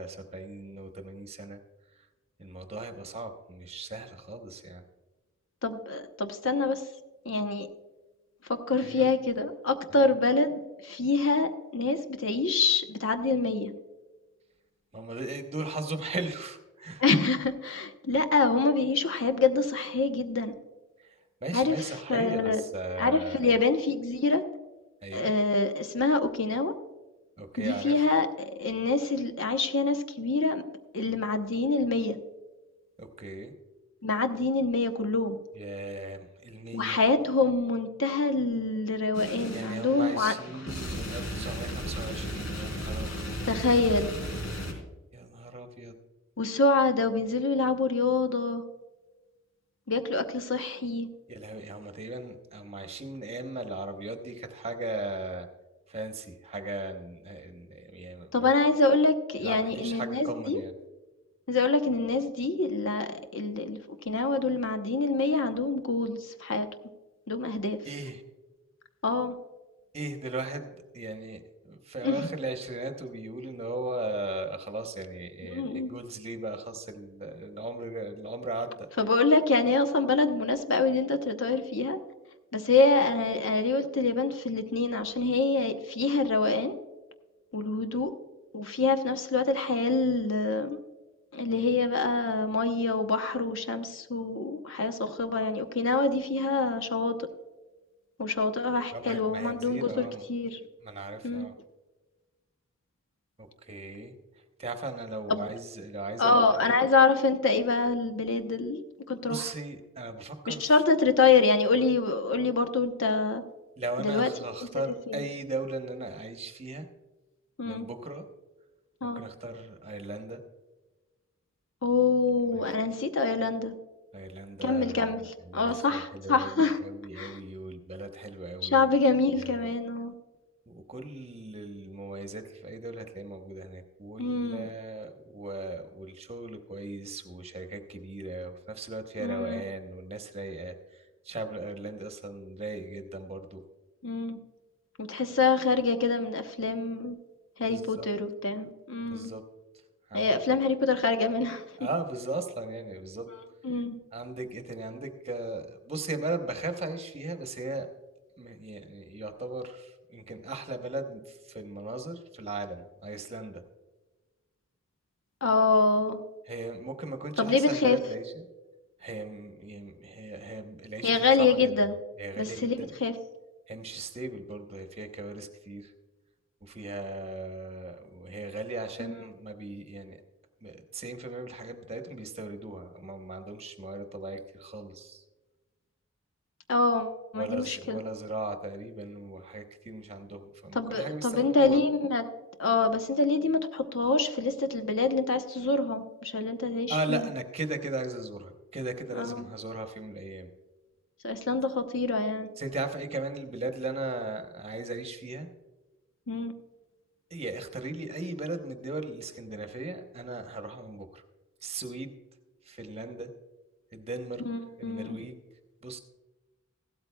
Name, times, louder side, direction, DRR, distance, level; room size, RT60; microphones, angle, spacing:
voice 1, 0.0-1.6 1.9-2.1 2.4-4.8 8.8-9.1 9.9-10.1 14.9-17.0 21.0-23.6 25.0-25.3 27.4-28.1 33.0-33.5 35.5-37.0 39.5-43.3 45.1-45.9 51.3-55.5 55.9-58.5 59.4-60.7 67.8-68.2 69.9-78.9 98.9-100.2 100.8-101.6 103.4-106.7 109.3-110.7 113.8-116.9 117.6-118.3 119.0-120.4 122.5-122.7 124.1-125.1 125.5-128.8 129.4-129.8 130.7-143.6 147.6-148.1 149.0-149.4 150.1-150.6 151.8-153.3 153.7-153.8 154.1-157.9 158.4-163.6 166.5-168.4 169.0-171.8 172.2-173.0 173.7-175.9 176.6-180.2 180.6-185.2 187.3-191.8 196.9-200.5 202.6-205.5 207.3-211.2 211.6-212.2 212.6-213.3 213.9-215.4 215.8-216.0, right 2 dB, 30° right, 6 dB, 1.0 m, -38 dB
voice 2, 5.6-6.8 7.2-7.7 8.5-13.7 17.0-20.5 21.5-21.8 22.1-22.6 23.0-24.4 25.1-26.7 27.6-30.6 30.9-32.2 34.0-35.4 36.7-40.3 43.5-44.1 46.4-48.6 49.9-51.1 58.3-60.6 61.5-63.8 64.1-66.7 67.3-67.8 69.0-69.3 72.0-72.2 75.4-75.9 79.0-82.0 82.5-86.7 87.5-88.1 88.5-90.8 91.3-97.3 98.2-100.6 101.2-101.5 105.3-105.5 106.2-108.8 109.1-109.4 110.5-113.4 114.0-114.3 115.1-115.2 117.6-117.9 119.0-119.2 121.8-123.7 124.6-126.8 127.2-127.3 128.7-130.1 134.2-134.7 139.2-139.6 144.0-144.4 145.0-147.2 147.6-149.3 150.1-151.6 153.6-154.0 165.4-166.2 167.4-168.0 171.0-172.0 172.4-173.1 179.0-179.1 186.7-188.0 190.7-192.2 192.6-197.3 199.2-199.4 201.2-202.5 206.3-206.5 214.5-215.2, left 3 dB, 70° left, 8 dB, 0.9 m, -26 dB
sound 1, 39.1-44.7, equal, 90° left, 3.5 m, -35 dB
15.5 x 12.5 x 2.3 m, 1.2 s
head